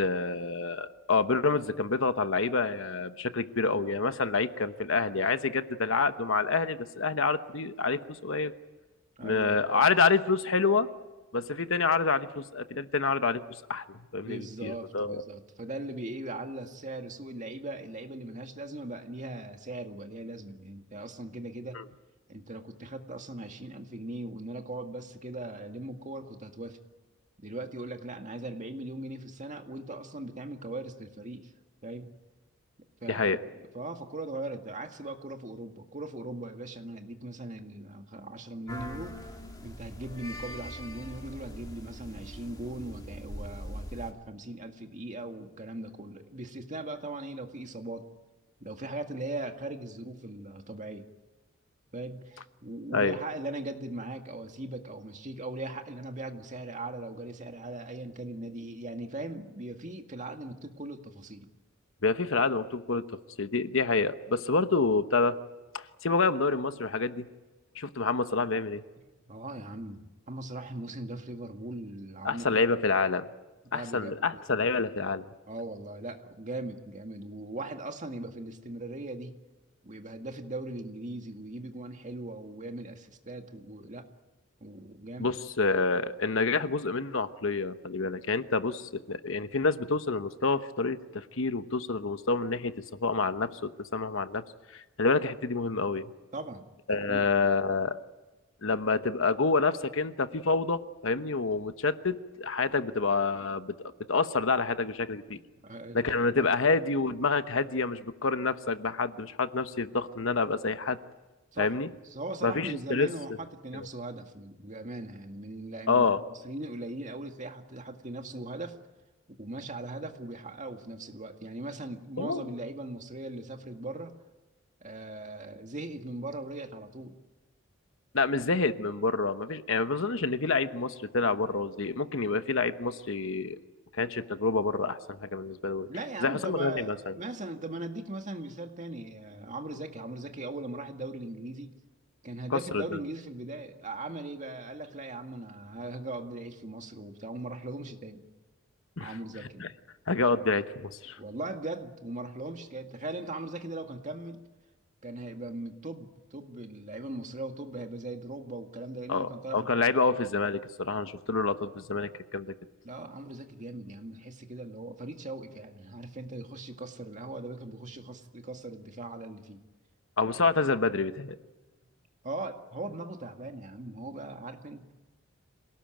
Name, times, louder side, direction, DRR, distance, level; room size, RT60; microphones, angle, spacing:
voice 1, 0.0-8.5 9.2-10.9 11.3-13.4 13.7-15.2 21.7-21.8 33.1-33.4 52.9-53.2 62.0-63.0 63.4-65.4 65.7-67.3 67.7-68.8 72.2-73.3 73.7-75.2 85.2-92.7 93.0-94.4 94.7-96.1 96.9-98.0 98.6-103.7 104.1-105.4 105.9-111.0 111.6-111.9 112.4-113.1 115.9-116.2 122.2-122.5 128.1-133.6 133.9-135.9 136.2-137.2 142.5-143.0 149.0-149.1 149.6-149.7 150.1-151.2 159.1-162.5 170.2-171.4, left 4 dB, 65° left, 11 dB, 1.1 m, -28 dB
voice 2, 9.2-9.9 14.2-21.8 22.3-26.8 27.4-31.5 31.8-32.1 33.0-39.2 39.6-48.0 48.6-51.0 51.9-61.5 69.3-72.6 73.7-74.6 75.5-79.3 79.8-84.1 84.6-85.3 96.3-96.6 97.1-97.5 105.3-106.0 106.3-106.5 111.5-111.8 112.1-116.0 116.3-118.8 119.4-124.1 124.8-127.2 135.9-141.7 142.2-148.2 149.0-149.6 151.2-154.4 155.0-160.0 162.8-169.6 170.3-170.4 172.2-174.9, right 2 dB, 35° right, 5 dB, 2.0 m, -39 dB
sound 1, 38.7-44.1, equal, 20° left, 2.8 m, -42 dB
26.5 x 18.5 x 9.2 m, 1.1 s
head